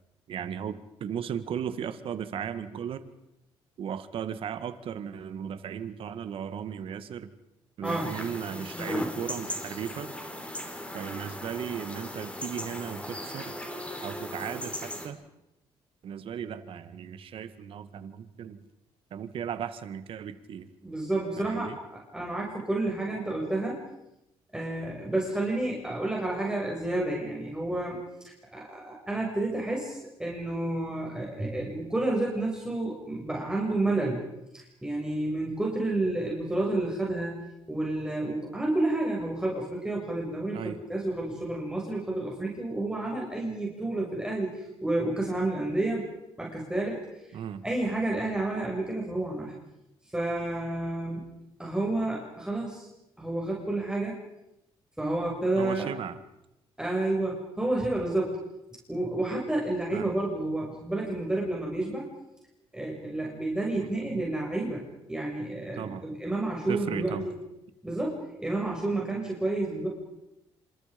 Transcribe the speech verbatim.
يعني هو الموسم كله فيه اخطاء دفاعيه من كولر، واخطاء دفاعيه اكتر من المدافعين بتوعنا اللي هو رامي وياسر، اه. الاثنين مش لاعبين كوره متحرفه. فبالنسبه لي ان انت تيجي هنا وتخسر او تتعادل حتى، بالنسبه لي لا، يعني مش شايف ان هو كان ممكن كان ممكن يلعب احسن من كده بكتير. بالظبط، بصراحه انا معاك في كل حاجه انت قلتها. آه بس خليني اقول لك على حاجه زياده. يعني هو انا ابتديت احس انه كولر ذات نفسه بقى عنده ملل، يعني من كتر البطولات اللي خدها وعمل كل حاجه. هو خد افريقيا وخد الدوري وخد الكاس وخد السوبر المصري وخد الافريقي، وهو عمل اي بطوله في الاهلي وكاس العالم للانديه مركز ثالث. اي حاجه الاهلي عملها قبل كده فهو عملها. فهو خلاص هو خد كل حاجه، فهو ابتدى هو شبع. ايوه هو شبع بالظبط. وحتى اللعيبه برضه، هو خد بالك المدرب لما بيشبع بيقدر يتنقل للعيبه. يعني طبعا امام عاشور دلوقتي بالظبط، امام عاشور ما كانش كويس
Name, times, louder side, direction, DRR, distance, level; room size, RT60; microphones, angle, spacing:
voice 1, 0.3-3.0 3.8-7.3 7.8-10.1 10.9-13.5 14.0-15.2 16.0-18.6 19.1-20.7 21.4-21.8 40.5-40.8 47.3-47.6 55.6-56.2 59.9-60.1 63.7-64.2 65.7-66.1 66.7-67.2, right 8 dB, 65° right, 11 dB, 2.0 m, -36 dB
sound 1, 7.8-15.1, left 1 dB, 15° left, 5.0 m, -37 dB
voice 2, 20.8-23.8 24.5-28.0 28.5-34.2 34.5-37.4 37.7-46.0 46.4-47.0 47.6-49.5 50.1-51.2 51.6-52.9 53.2-54.2 55.0-55.9 56.8-58.4 58.9-62.1 62.7-64.8 65.1-67.2 67.8-69.9, right 2 dB, 5° right, -2 dB, 7.2 m, -30 dB
29.0 x 27.0 x 5.4 m, 0.87 s
cardioid pair, 105°, 10 cm